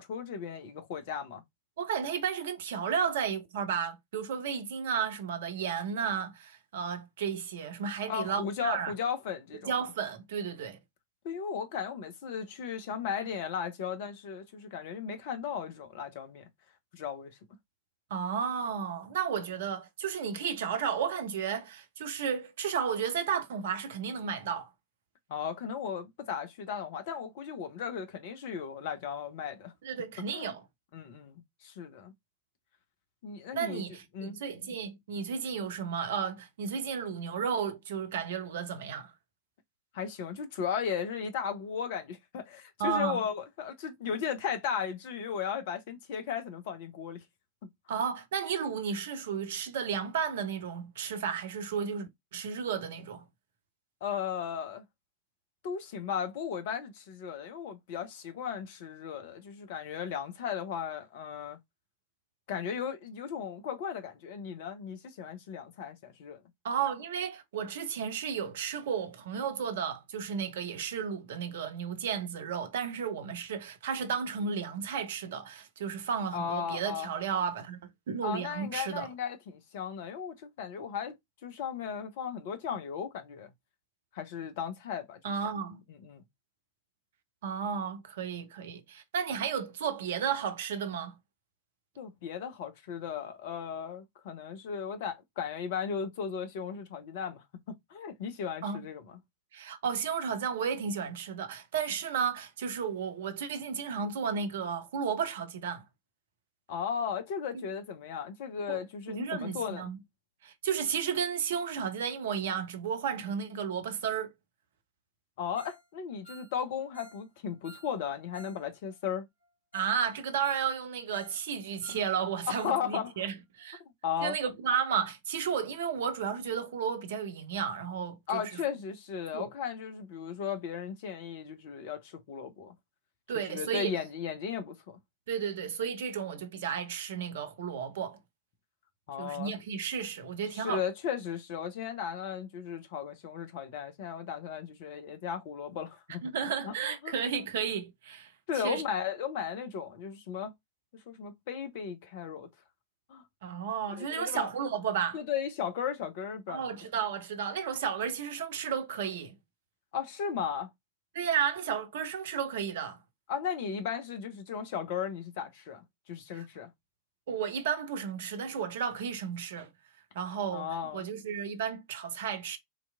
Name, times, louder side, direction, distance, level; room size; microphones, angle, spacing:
voice 1, 0.0-1.4 8.1-9.7 11.2-16.5 16.9-17.4 25.3-29.7 30.3-30.5 30.9-32.1 33.2-34.4 39.9-47.2 47.6-47.7 54.0-54.8 55.6-61.6 62.5-66.4 76.3-77.1 78.2-81.2 81.4-83.5 84.1-85.2 85.9-86.2 92.0-97.4 97.9-99.2 106.7-109.9 115.4-119.3 121.9-122.0 122.5-123.3 124.0-124.4 128.3-132.7 133.3-135.0 139.1-139.5 140.5-146.2 146.6-147.1 148.5-150.5 150.9-152.5 153.1-153.2 154.0-154.5 155.1-156.7 159.9-160.7 163.3-166.7 170.5-171.0, left 7 dB, 50° left, 0.8 m, -36 dB
voice 2, 1.8-8.9 9.6-10.8 18.1-24.7 29.8-30.6 33.5-39.1 42.8-43.2 47.9-53.2 66.6-77.8 78.1-79.1 85.2-85.8 87.4-91.2 98.6-98.9 99.5-105.8 107.5-107.7 108.7-110.0 110.4-114.3 119.7-123.8 124.2-128.6 129.3-129.5 133.3-133.9 135.3-138.2 139.2-140.8 146.2-148.3 148.6-148.8 153.4-155.2 156.5-159.4 161.1-163.0 166.3-166.5 167.3-169.7 170.1-170.7 170.9-172.6, right 7 dB, 60° right, 0.7 m, -33 dB
Ringtone, 115.5-115.8 116.1-118.6 118.9-119.0 119.4-119.5 119.7-120.0 120.3-121.4 121.7-122.8 123.1-123.2 123.6-123.7, right 1 dB, 70° left, 1.9 m, -52 dB
3.9 x 2.9 x 2.3 m
figure-of-eight pair, 90°, 0 cm